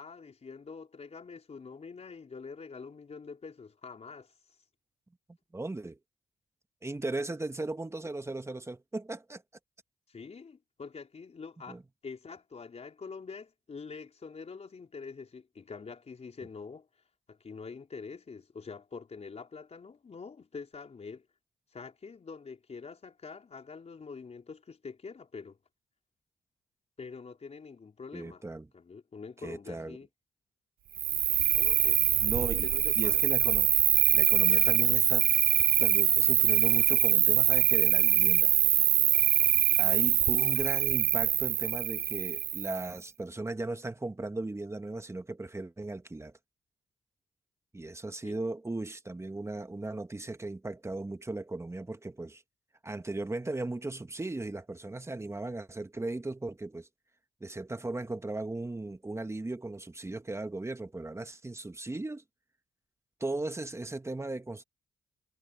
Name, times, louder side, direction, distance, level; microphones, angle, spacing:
voice 1, 0.0-4.3 10.1-11.8 12.0-16.9 17.3-21.2 21.7-25.6 27.0-28.4 28.7-30.1 31.5-32.0 32.3-33.2 48.2-48.4, left 5 dB, 45° left, 4.5 m, -45 dB
voice 2, 5.5-6.0 6.8-9.4 11.7-11.8 28.1-28.6 29.4-30.0 32.2-32.7 33.0-33.7 34.1-35.3 35.8-38.5 39.8-46.3 47.7-52.4 52.8-56.9 57.4-62.2 63.2-64.6, right 2 dB, 20° right, 1.7 m, -37 dB
Cricket, 31.0-42.9, right 12 dB, 75° right, 0.6 m, -24 dB
cardioid pair, 65°, 15 cm